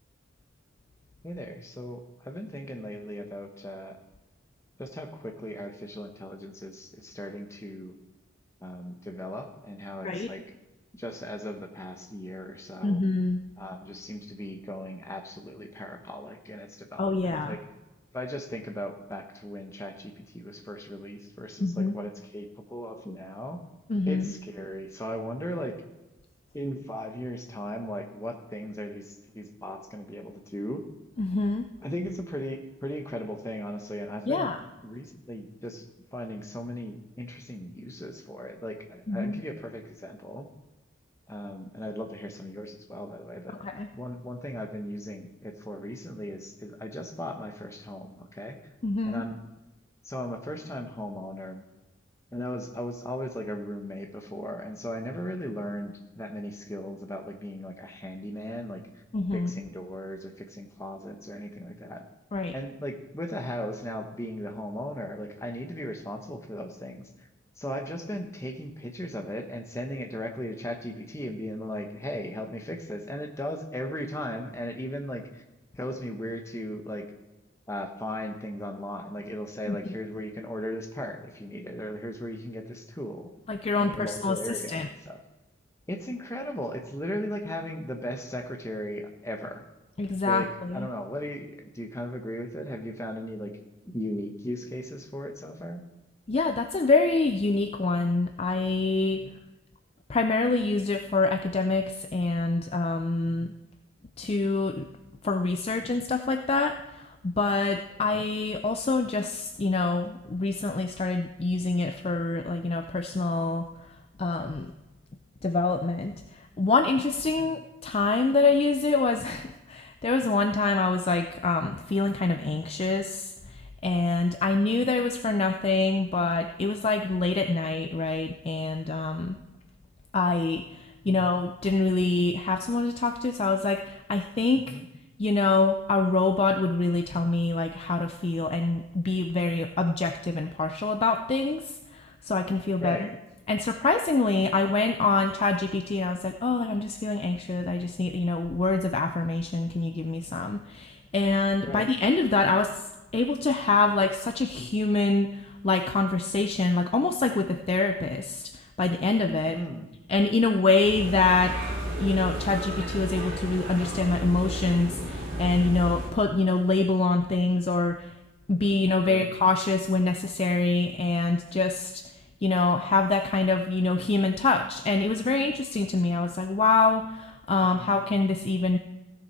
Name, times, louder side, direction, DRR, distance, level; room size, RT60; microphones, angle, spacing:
voice 1, 1.2-4.0 4.8-8.0 8.6-10.4 10.9-13.0 13.6-17.6 18.1-23.6 24.0-25.7 26.5-30.8 31.8-34.6 34.8-40.5 41.3-43.5 43.9-48.6 49.1-49.5 50.0-51.6 52.3-59.0 59.3-62.0 62.5-67.3 67.6-75.4 75.8-77.1 77.7-83.3 83.8-85.2 85.9-89.6 90.2-93.5 93.9-95.8 99.2-99.4 117.3-117.5 131.1-131.2 134.6-134.9 142.8-143.1 151.6-151.9 159.5-159.9 169.0-169.3 177.7-178.0, equal, 15° left, 4 dB, 1.0 m, -37 dB
voice 2, 12.8-13.4 17.0-17.6 21.6-21.9 23.9-24.3 31.2-31.7 34.3-34.6 39.1-39.3 43.6-43.9 48.8-49.2 59.1-59.5 62.3-62.5 79.7-79.8 83.5-84.4 84.7-84.9 90.0-90.9 96.3-99.2 100.1-103.5 104.2-104.9 105.2-113.7 114.2-114.7 115.4-129.4 130.1-134.8 135.2-143.1 143.5-152.8 153.1-159.6 160.1-161.6 162.0-168.1 168.5-172.1 172.4-178.8, left 3 dB, 30° left, 8 dB, 0.4 m, -25 dB
sound 1, 160.8-166.1, right 1 dB, 45° right, 3.6 m, -33 dB
15.5 x 6.9 x 4.6 m, 1.1 s
head